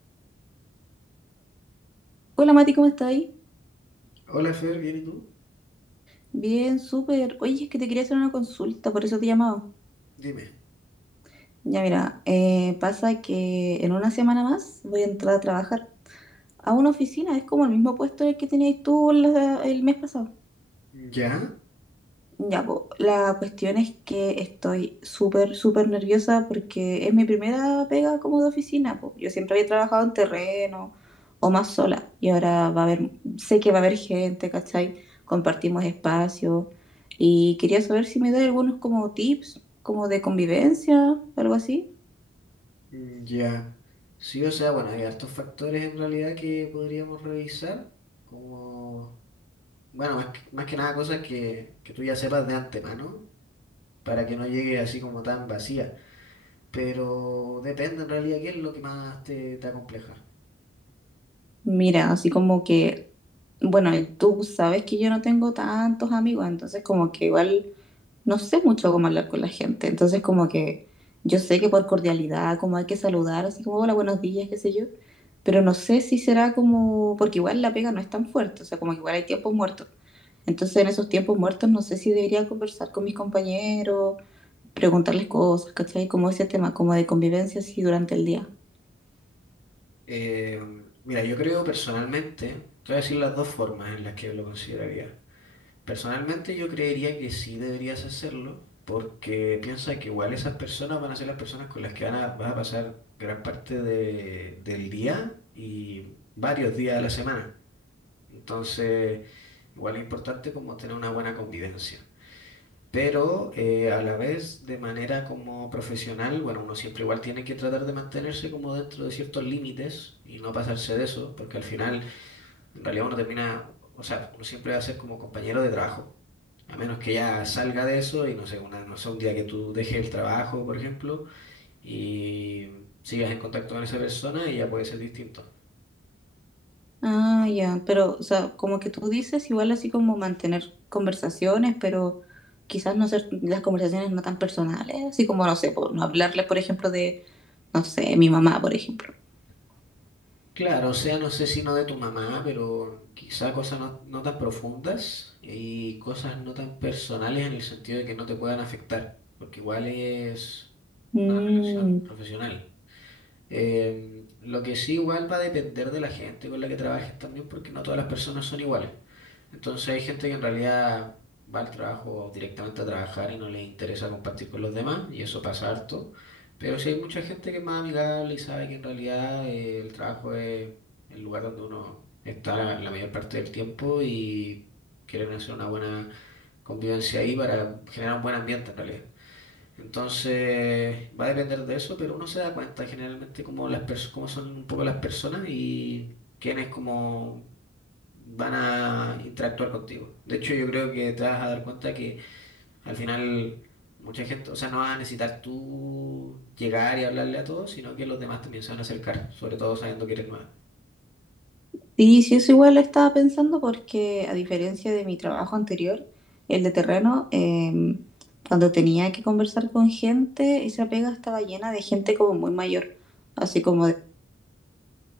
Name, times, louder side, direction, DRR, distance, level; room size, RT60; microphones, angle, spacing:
voice 1, 2.4-3.2 6.3-9.6 11.6-15.8 16.1-16.2 16.7-20.3 22.4-30.9 31.4-34.9 35.3-36.6 37.2-39.5 39.8-41.8 61.6-62.9 63.6-67.6 68.3-70.8 71.2-74.9 75.5-79.7 80.5-84.1 84.8-88.4 137.0-140.7 140.9-142.1 142.7-147.1 147.7-148.9 161.1-162.0 212.0-216.0 216.5-218.0 218.5-222.8 223.4-223.9, equal, 5° right, 4 dB, 0.9 m, -22 dB
voice 2, 4.3-5.2 10.2-10.5 20.9-21.5 42.9-43.6 44.2-47.8 48.3-49.1 49.9-50.2 50.5-53.2 54.1-56.4 56.7-60.2 90.1-95.1 95.4-95.5 95.9-98.6 98.9-102.9 103.2-107.5 108.3-112.6 112.9-123.7 124.0-126.1 126.7-135.5 150.6-159.0 159.5-160.6 161.2-161.8 162.2-162.6 162.9-163.2 163.5-169.4 169.6-171.1 171.5-180.7 181.1-181.9 182.2-184.6 185.1-196.1 196.4-197.5 198.2-202.6 202.8-203.5 204.0-210.4, left 2 dB, 80° left, 1 dB, 3.7 m, -30 dB
19.5 x 7.3 x 2.5 m, 0.38 s
head